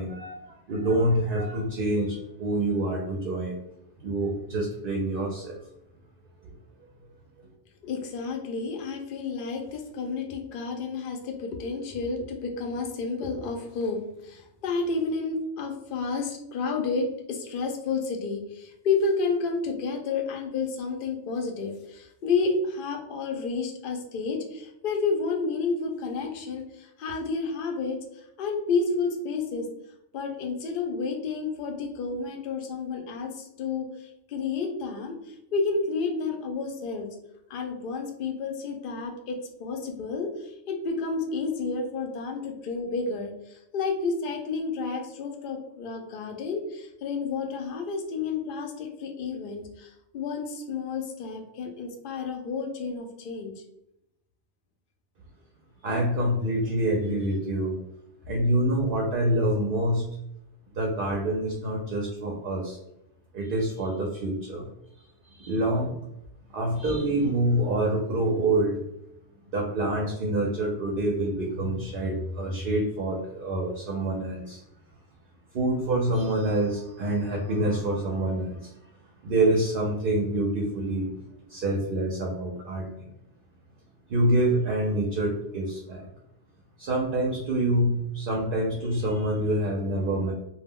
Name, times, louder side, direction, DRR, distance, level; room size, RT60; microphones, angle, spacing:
voice 1, 0.0-3.6 4.0-5.6 6.4-6.5 55.8-57.7 58.3-60.1 60.7-62.8 63.3-64.7 65.2-65.9 66.5-68.8 69.5-74.6 75.5-78.7 79.2-81.1 81.5-83.0 84.1-86.1 86.8-90.3, right 1 dB, 60° right, -1 dB, 0.6 m, -26 dB
voice 2, 7.8-28.0 28.4-29.7 30.1-37.2 37.5-53.5, left 4 dB, 60° left, 3 dB, 0.6 m, -30 dB
2.2 x 2.0 x 3.5 m, 0.83 s
omnidirectional pair, 1.2 m